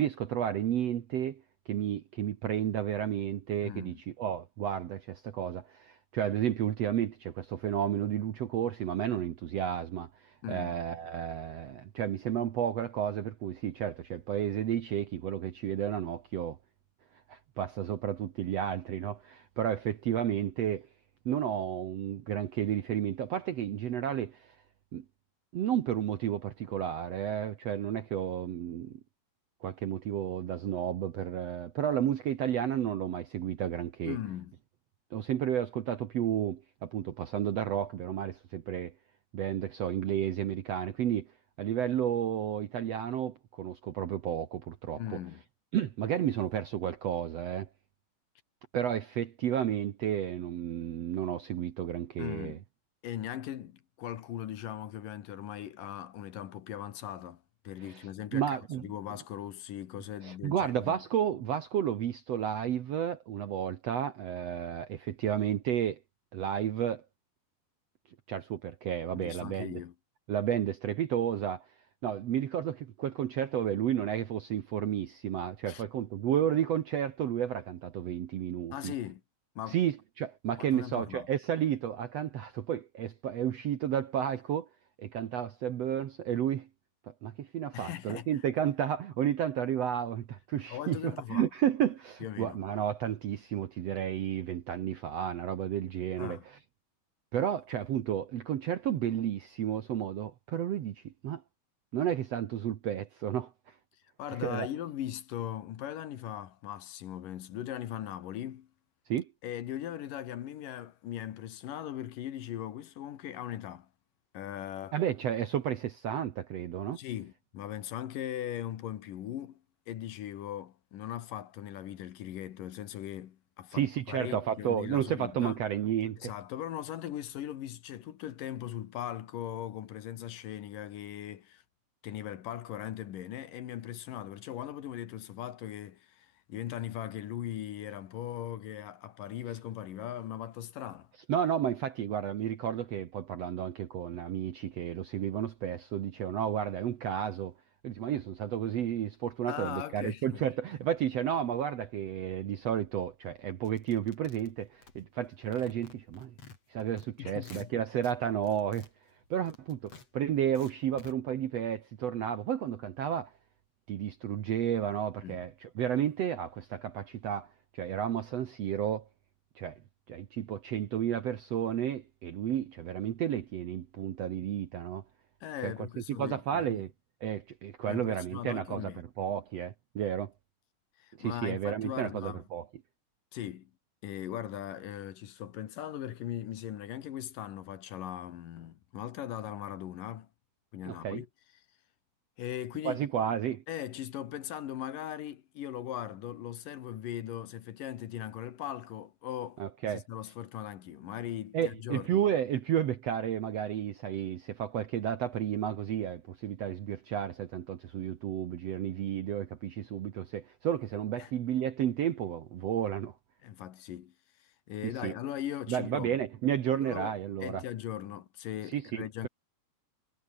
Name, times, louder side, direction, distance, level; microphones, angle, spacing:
voice 1, 0.0-1.4 1.7-16.6 17.3-20.9 21.3-24.6 24.9-25.1 25.5-29.0 29.6-34.2 35.1-38.9 39.3-41.3 41.6-45.2 45.7-47.7 48.7-52.6 57.8-58.0 58.3-58.9 60.2-66.0 66.3-67.0 68.3-69.8 70.3-71.7 72.0-78.9 79.7-84.7 85.0-86.7 87.1-96.4 97.3-101.4 101.9-103.5 104.4-104.7 109.1-109.3 114.9-117.0 123.7-126.3 141.3-147.5 147.8-156.3 156.7-158.9 159.3-163.3 163.9-169.1 169.6-169.8 170.1-175.0 175.6-175.7 176.2-176.9 177.2-180.3 181.2-182.7 190.9-191.2 192.8-193.6 199.6-200.0 201.5-213.1 214.8-215.1 215.7-217.6 218.7-219.3, right 10 dB, 65° right, 1.7 m, -32 dB
voice 2, 3.6-4.0 10.4-10.8 34.0-34.5 45.0-45.4 52.2-52.6 53.0-61.0 69.1-70.0 75.7-75.8 78.7-79.2 79.6-79.8 80.6-81.3 87.7-88.3 90.7-91.5 92.2-92.6 96.2-96.5 104.2-108.7 109.4-113.9 114.3-115.0 117.0-119.6 119.9-125.6 126.2-131.6 132.0-141.1 149.5-150.4 157.2-157.7 165.2-165.4 175.4-176.8 177.9-179.0 181.0-182.4 183.3-183.7 184.0-190.3 190.7-191.3 192.4-193.0 193.7-199.6 199.9-202.3 211.2-211.3 213.4-214.1 214.4-216.2 216.7-219.3, left 11 dB, 70° left, 2.9 m, -39 dB
sound 1, 153.6-155.3 155.5-157.1 157.3-158.1 158.4-161.1, left 4 dB, 45° left, 5.5 m, -53 dB
omnidirectional pair, 4.2 m